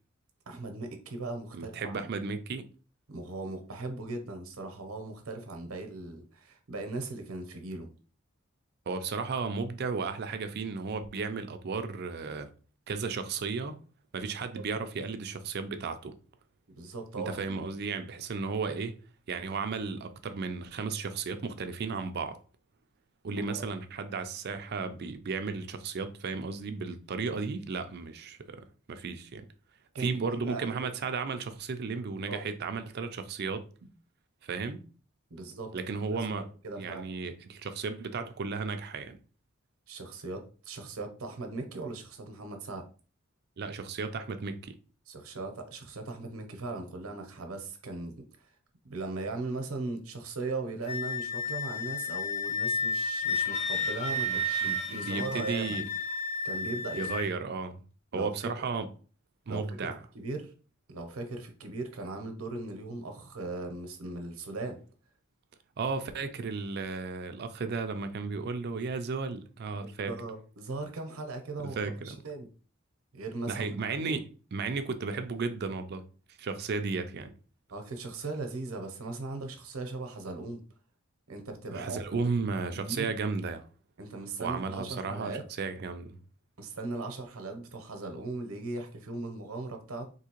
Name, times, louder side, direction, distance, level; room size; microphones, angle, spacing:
voice 1, 0.5-1.9 3.1-7.9 14.5-14.6 16.7-17.6 23.4-23.6 29.9-30.9 32.3-32.4 35.3-35.7 36.1-37.1 39.9-42.9 45.1-48.5 48.8-55.8 56.4-57.4 58.1-58.5 59.5-60.5 60.9-64.8 69.8-71.8 72.0-72.5 73.1-74.2 77.7-80.6 81.3-82.0 82.7-83.1 84.0-85.4 86.6-90.1, right 3 dB, 85° right, 0.8 m, -38 dB
voice 2, 1.5-2.6 8.9-12.5 12.9-13.8 14.1-16.1 17.3-18.9 19.3-22.4 23.2-29.4 30.0-33.7 34.4-34.8 35.7-36.5 36.8-39.2 43.6-44.7 54.2-55.8 56.9-57.8 58.1-58.9 59.5-60.0 65.8-70.1 71.8-72.2 73.5-74.3 74.5-76.0 76.4-77.3 81.7-83.6 84.4-86.2, right 4 dB, 50° right, 0.4 m, -34 dB
Wind instrument woodwind instrument, 50.9-57.3, left 2 dB, 30° left, 0.5 m, -32 dB
3.7 x 2.7 x 2.9 m
head